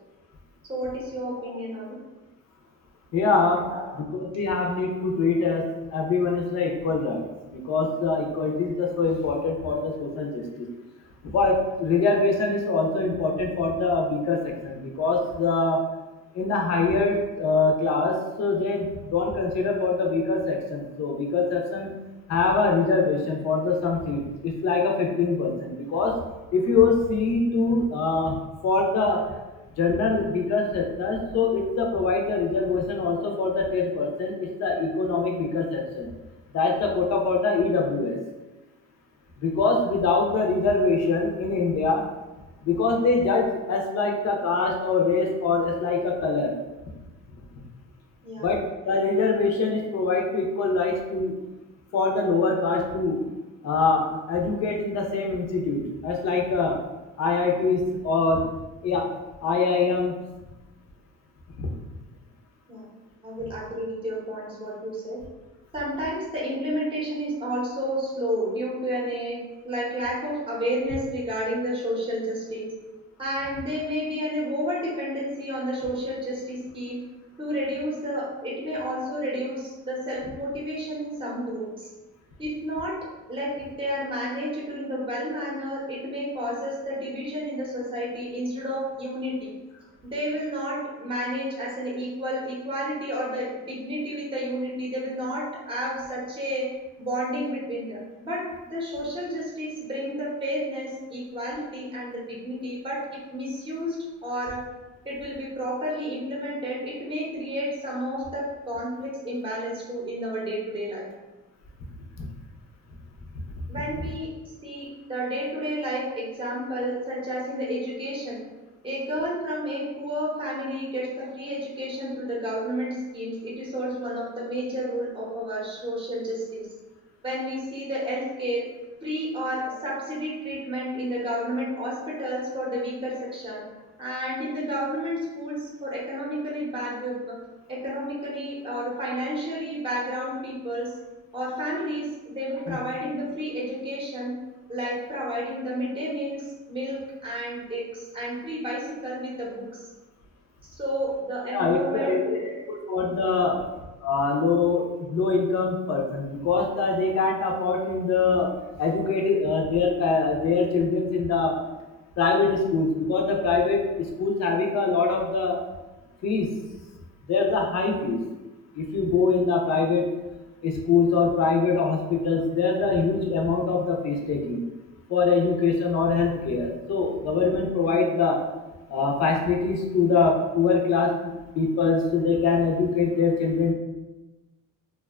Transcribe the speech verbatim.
So, what is your opinion on? Yeah, because we have need to treat as everyone is like equal rights because the equality is just so important for the social justice. But reservation is also important for the weaker section because the in the higher uh, class so they don't consider for the weaker section. So weaker section have a reservation for the some seats. It's like a fifteen percent because if you see to uh, for the general weaker sectors, so it's the provide the reservation also for the ten percent. It's the economic weaker section. That's the quota for the E W S because without the reservation in India, because they judge as like a caste or race or as like a color, Yeah. but the reservation is provide to equal rights to for the lower caste to uh, educate in the same institute as like uh, I I Ts or yeah, I I Ms. Yeah, I will agree with your points, what you said. Sometimes the implementation is also slow due to an a like lack of awareness regarding the social justice, and there may be an over dependency on the social justice scheme to reduce the. It may also reduce the self motivation in some groups. If not, like if they are managed in the well manner, it may causes the division in the society instead of unity. They will not manage as an equal equality or the dignity with the unity. They will not have such a bonding between them. But the social justice bring the fairness, equality and the dignity, but if misused or it will be properly implemented, it may create some of the conflicts imbalance too in our day to day life. When we see the day-to-day life example such as in the education, a girl from a poor family gets the free education through the government schemes. It is also one of the major rule of our social justice. When we see the healthcare, free or subsidy treatment in the government hospitals for the weaker section, and in the government schools for economically backed economically or financially background peoples or families, they will providing the free education, like providing the midday meals, milk and eggs and free bicycle with the books. So the Yeah, it's, uh, empowerment. it's helpful for the uh, low low income person because the, they can't afford in the educating uh, their pa- their children in the private schools because the private schools having a lot of the fees. There's a high fees. If you go in the private schools or private hospitals, there's a huge amount of the fees taking for education or healthcare. So government provides the uh, facilities to the poor class people so they can educate their children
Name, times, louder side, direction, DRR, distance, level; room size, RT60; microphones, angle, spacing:
voice 1, 0.7-2.0 3.6-4.0 48.2-48.5 62.7-62.9 63.2-65.2 65.7-72.7 73.2-77.0 77.4-81.9 82.4-89.5 90.1-96.7 97.0-104.0 104.2-104.6 105.0-111.1 113.7-118.4 118.8-126.7 127.2-128.7 129.0-133.6 134.0-137.4 137.7-141.0 141.3-144.3 144.7-149.9 150.8-152.6 153.3-153.6 154.5-154.7, equal, 15° right, -5 dB, 0.7 m, -31 dB
voice 2, 3.1-3.6 4.0-5.7 5.9-10.7 11.2-15.8 16.3-21.9 22.3-26.1 26.5-28.4 28.6-29.2 29.8-36.1 36.5-38.2 39.4-42.1 42.6-46.5 48.4-51.3 51.9-53.3 53.6-56.8 57.2-58.4 58.8-60.2 61.6-61.7 112.2-112.3 142.7-142.8 151.5-152.4 152.7-153.6 154.0-158.5 158.8-161.6 162.2-165.6 166.2-166.5 167.3-168.2 168.7-170.1 170.6-174.6 175.1-178.4 178.9-183.7, left 4 dB, 50° left, 1 dB, 0.5 m, -24 dB
2.5 x 2.2 x 2.3 m, 1.1 s
cardioid pair, 110°, 33 cm